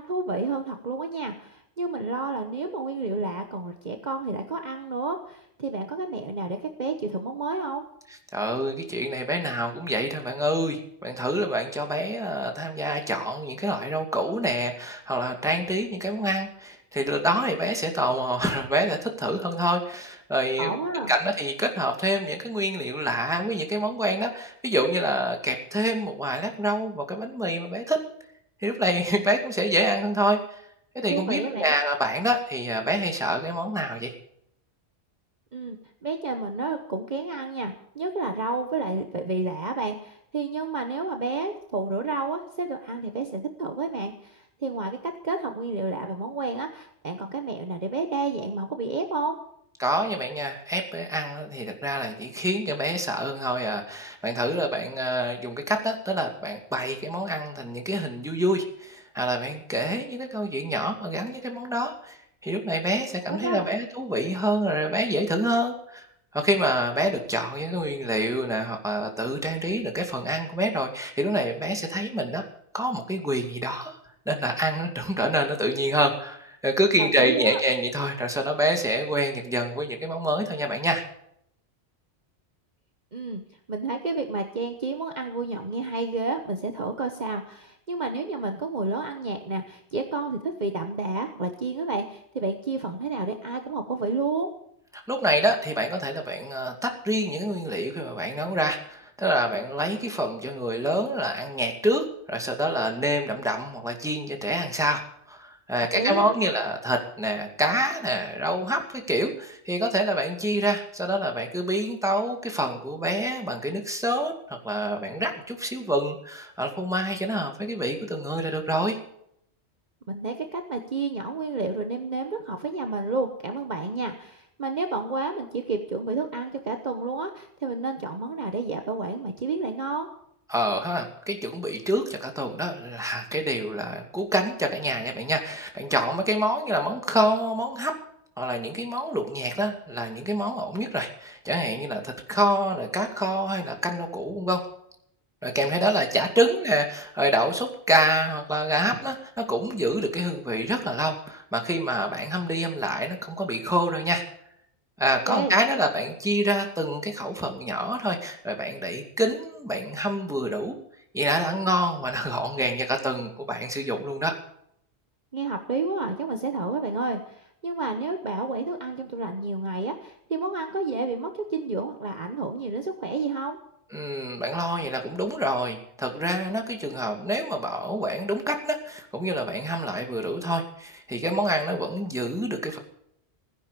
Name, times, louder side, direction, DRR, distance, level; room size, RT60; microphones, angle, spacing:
voice 1, 0.0-7.8 20.6-21.1 31.1-31.7 35.5-35.8 36.0-49.4 63.3-63.7 77.0-77.6 83.1-83.4 83.7-94.5 106.0-106.3 120.1-130.1 155.3-155.6 165.3-173.6, right 3 dB, 40° right, 5 dB, 1.2 m, -30 dB
voice 2, 8.3-20.7 21.1-28.0 28.6-30.6 30.9-34.1 49.8-62.2 62.4-66.1 66.3-72.4 72.7-74.0 74.3-81.0 95.1-105.0 105.3-119.0 130.5-137.9 138.4-144.6 145.4-154.2 155.0-160.7 161.1-164.3 173.9-182.8, right 1 dB, 5° right, 3 dB, 2.3 m, -27 dB
16.5 x 10.5 x 6.8 m, 0.72 s
omnidirectional pair, 1.2 m